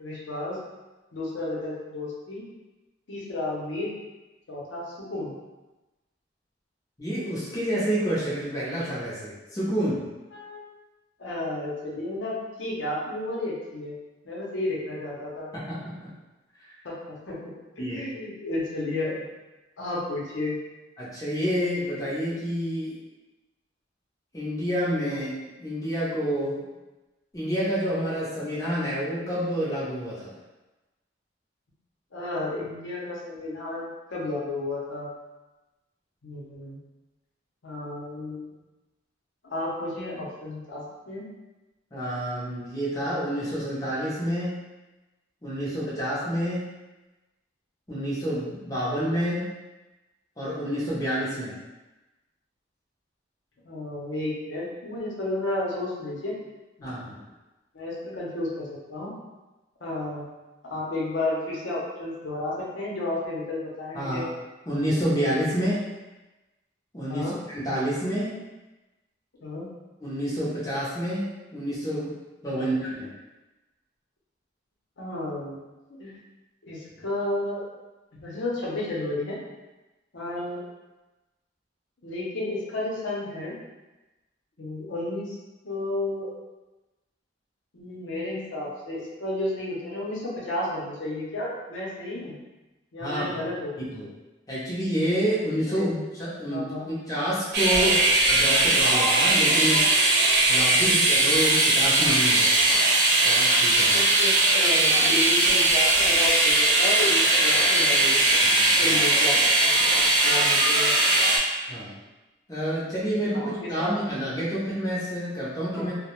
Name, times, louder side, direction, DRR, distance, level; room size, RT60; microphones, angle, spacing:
voice 1, 0.0-0.6 1.1-2.5 3.1-3.9 4.5-5.4 10.3-10.6 11.2-13.9 14.2-15.5 16.8-17.4 17.9-19.2 19.8-20.6 25.0-25.2 26.4-26.5 32.1-35.1 36.2-36.8 37.6-38.5 39.4-41.3 53.6-56.3 57.7-59.1 59.8-60.2 60.6-64.2 67.1-67.3 69.4-69.7 72.5-72.8 75.0-75.6 76.0-76.1 76.6-77.7 78.2-79.4 80.1-80.6 82.0-83.6 84.6-85.4 85.6-86.3 87.7-92.4 92.9-93.7 95.7-95.9 96.5-96.9 100.5-100.9 103.9-108.4 108.8-111.0 113.3-113.9 115.7-115.9, left 2 dB, 75° left, -5 dB, 0.7 m, -32 dB
voice 2, 7.0-10.1 15.5-16.1 17.8-18.0 21.0-23.0 24.3-25.3 25.6-26.6 27.3-30.3 41.9-44.5 45.4-46.6 47.9-49.5 50.4-51.5 56.8-57.2 63.9-64.3 64.7-65.8 66.9-68.4 70.0-72.1 72.4-73.1 93.0-93.5 93.8-94.1 94.5-98.0 98.3-99.9 100.5-102.7 103.2-104.0 108.4-109.0 111.7-112.0 112.5-115.9, equal, 20° left, -9 dB, 0.6 m, -28 dB
sound 1, 97.5-111.4, right 2 dB, 55° right, 0.5 m, -20 dB
2.2 x 2.0 x 2.9 m, 1.1 s
head